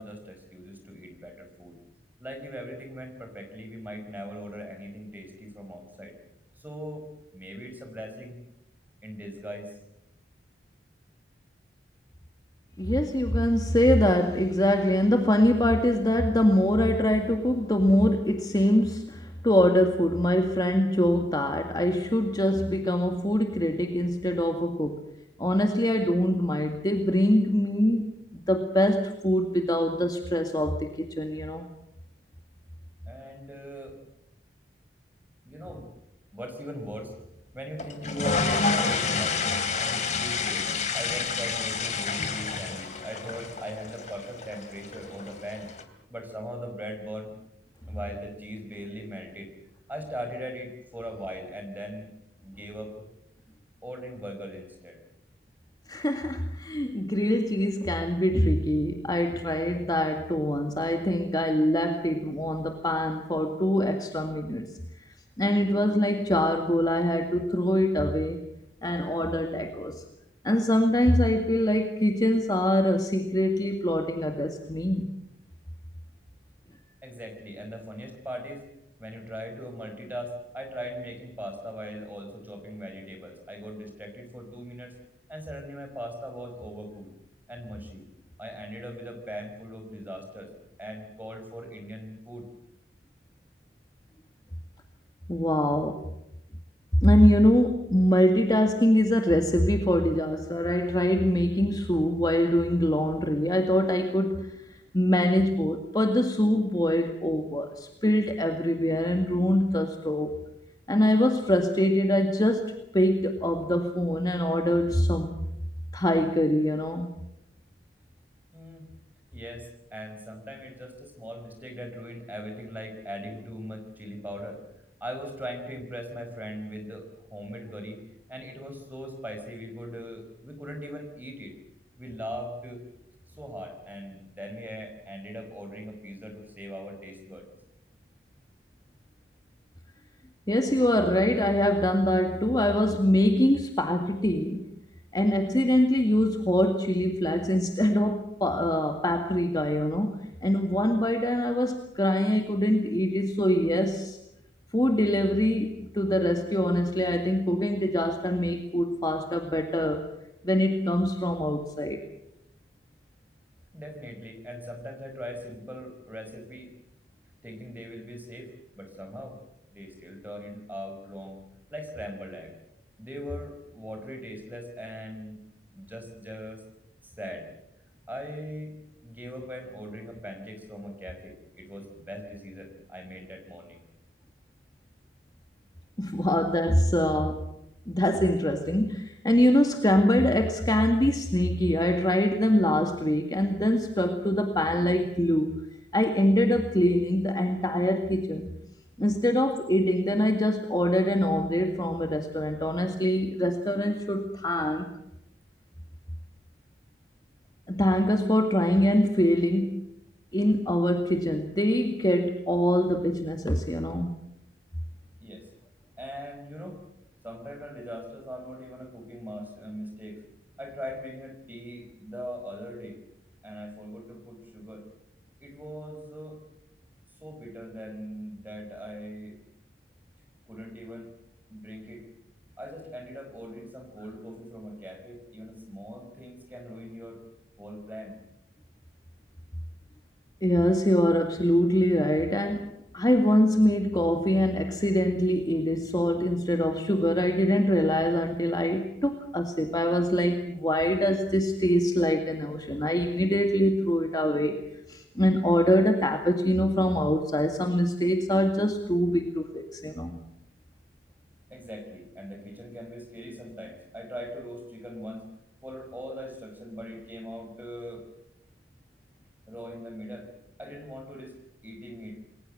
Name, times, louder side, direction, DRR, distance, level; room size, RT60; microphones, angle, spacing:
voice 1, 0.0-1.8 2.2-6.1 6.6-8.4 9.0-9.8 33.1-34.0 35.5-35.9 36.3-37.1 37.5-39.4 39.8-45.7 46.1-47.3 47.9-49.5 49.9-52.2 52.4-52.9 53.8-55.0 77.0-78.7 79.0-84.9 85.3-87.1 87.5-88.0 88.4-90.5 90.8-92.5 118.5-118.8 119.3-124.6 125.0-128.0 128.3-131.5 132.0-132.8 133.3-137.5 163.7-166.7 167.4-169.4 169.7-171.4 171.7-172.5 173.0-175.5 175.7-176.6 177.0-177.5 178.1-178.7 179.0-183.8 215.2-215.5 216.0-216.8 217.2-220.2 220.6-223.0 223.4-224.9 225.4-226.4 227.2-229.4 230.5-231.1 231.5-232.1 232.6-237.2 237.6-238.1 261.5-265.2 265.6-268.0 269.5-270.3 270.6-271.4 271.6-272.2, equal, 10° right, 5 dB, 5.4 m, -40 dB
voice 2, 12.8-25.0 25.4-31.6 55.9-64.8 65.4-68.4 68.8-70.0 70.4-75.1 95.3-96.0 96.9-104.5 104.9-110.3 110.9-115.4 115.9-117.1 140.5-144.6 145.1-150.1 150.4-154.2 154.7-160.0 160.4-162.0 186.0-187.4 187.9-195.6 195.9-198.5 199.0-204.9 207.7-209.8 210.3-214.1 240.4-254.6 254.9-260.2, equal, 20° left, 4 dB, 2.0 m, -24 dB
sound 1, 37.8-45.8, left 4 dB, 40° left, 3.0 m, -29 dB
28.5 x 21.5 x 7.8 m, 0.82 s
head